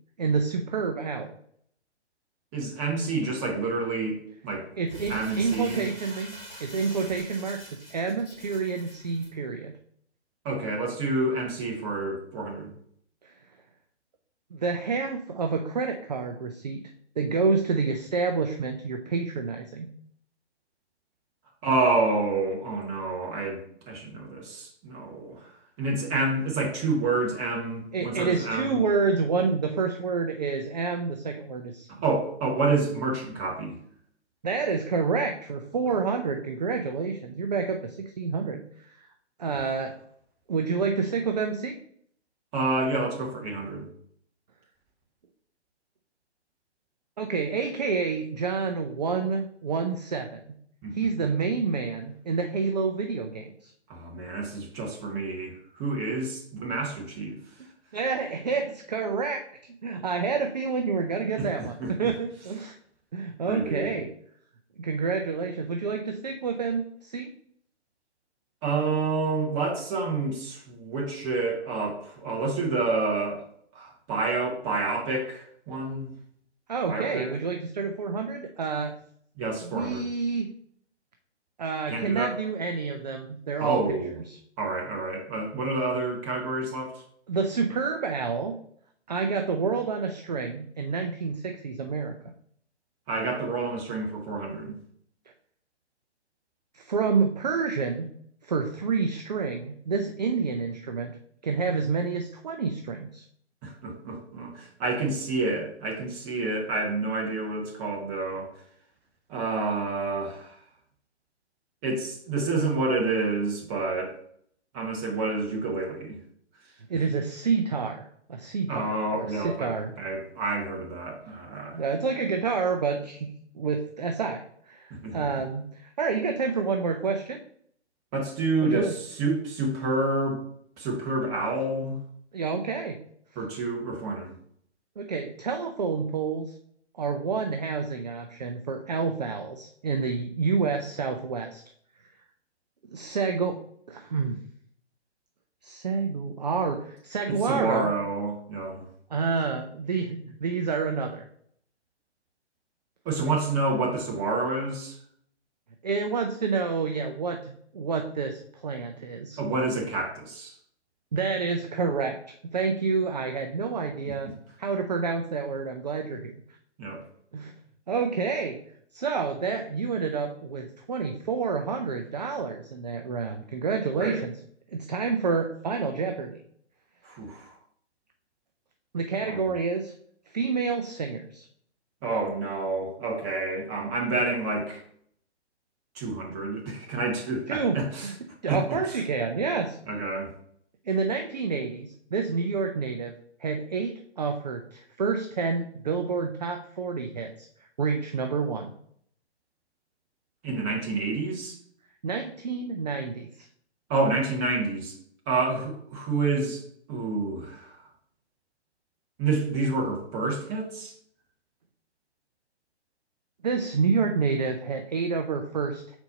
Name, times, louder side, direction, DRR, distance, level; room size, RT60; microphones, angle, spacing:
voice 1, 0.2-1.3 4.8-9.7 13.2-13.3 14.5-16.8 17.2-19.9 27.9-31.9 34.4-39.1 39.4-39.9 40.5-41.8 47.2-50.4 50.9-53.7 57.9-59.4 59.7-62.7 63.1-64.1 64.8-67.3 76.7-79.0 79.6-80.5 81.6-83.8 87.3-88.6 89.1-92.2 96.7-98.1 98.4-101.2 101.4-103.2 116.9-119.9 121.7-127.4 128.6-129.0 132.3-133.0 135.0-136.5 137.0-141.6 142.9-143.6 143.9-144.4 145.6-147.9 149.1-151.2 155.8-159.4 161.1-164.3 164.6-166.3 167.3-167.5 167.9-168.6 168.9-174.4 174.7-176.4 178.9-179.9 180.3-181.5 187.5-188.2 188.4-189.8 190.9-193.1 193.4-197.5 197.8-198.7 202.0-203.5 213.4-216.0, right 5 dB, 40° right, 5 dB, 0.5 m, -28 dB
voice 2, 2.5-4.2 4.4-4.7 5.1-5.9 10.4-12.7 21.6-25.5 25.8-28.8 32.0-33.8 42.5-43.9 50.8-50.9 51.5-51.6 53.9-57.4 61.4-62.1 63.5-63.9 68.6-73.4 73.7-76.1 76.9-77.3 79.4-80.1 81.9-82.3 83.6-84.1 84.6-86.9 93.1-94.8 103.6-108.5 109.3-110.5 111.8-114.1 114.7-116.2 118.7-121.8 125.0-125.3 128.1-130.4 130.8-132.0 133.4-134.3 147.3-148.8 153.0-155.0 159.4-160.5 164.0-164.3 166.8-167.0 173.9-174.2 177.0-177.5 179.2-179.5 182.0-184.8 185.9-188.1 188.5-188.6 189.9-190.3 200.4-201.6 203.9-204.9 205.3-206.6 206.9-207.8 209.2-210.9, right 3 dB, 15° right, -1 dB, 1.0 m, -29 dB
Crumpling crinkling, 4.9-9.3, equal, 15° left, 2.1 m, -45 dB
4.4 x 4.0 x 5.3 m, 0.65 s
figure-of-eight pair, 145°, 35 cm